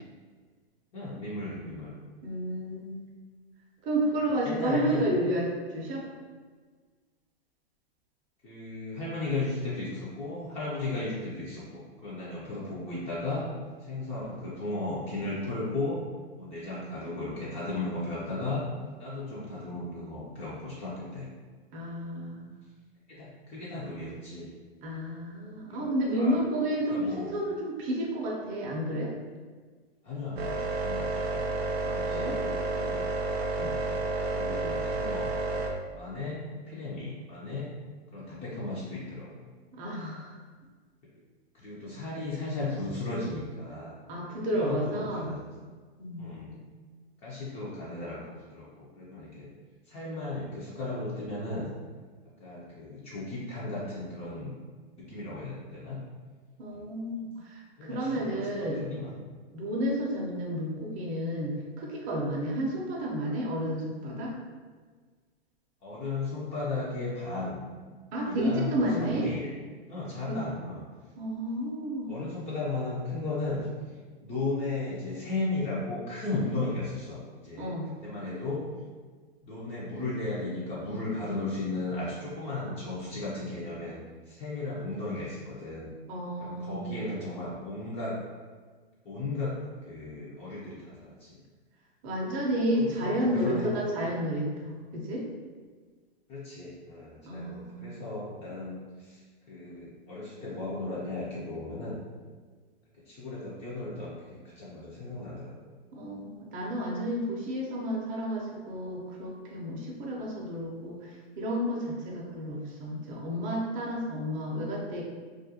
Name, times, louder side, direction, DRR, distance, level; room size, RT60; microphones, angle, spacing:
voice 1, 0.9-1.9 4.4-5.1 8.4-13.5 13.8-16.0 16.3-18.7 19.0-21.3 23.1-24.5 25.7-26.4 26.9-27.3 30.0-31.4 32.0-33.1 33.6-33.9 34.3-35.4 35.9-37.7 38.1-39.4 41.5-44.0 44.5-45.4 46.2-46.6 47.2-49.5 49.9-51.7 52.4-54.5 55.0-56.0 56.7-56.8 57.8-59.1 65.8-67.6 68.2-69.5 69.9-70.8 72.1-73.7 74.2-77.7 78.0-78.7 79.4-84.0 84.3-85.9 86.4-88.2 89.0-91.4 92.8-93.7 96.3-99.2 99.5-102.0 103.1-104.1 104.4-105.5, left 2 dB, 20° left, -7 dB, 0.4 m, -35 dB
voice 2, 2.2-3.1 3.8-6.1 21.7-22.5 24.8-29.1 31.8-32.4 39.8-40.3 44.1-45.3 46.0-46.4 56.6-58.8 59.5-64.3 68.1-69.3 70.3-70.4 71.2-72.2 77.6-77.9 86.1-87.2 92.0-95.2 97.3-98.0 105.9-111.1 111.4-115.0, equal, 25° right, -3 dB, 0.5 m, -31 dB
sound 1, 30.4-35.7, right 3 dB, 80° right, 0.5 m, -30 dB
2.4 x 2.1 x 2.7 m, 1.5 s
hypercardioid pair, 120°, 31 cm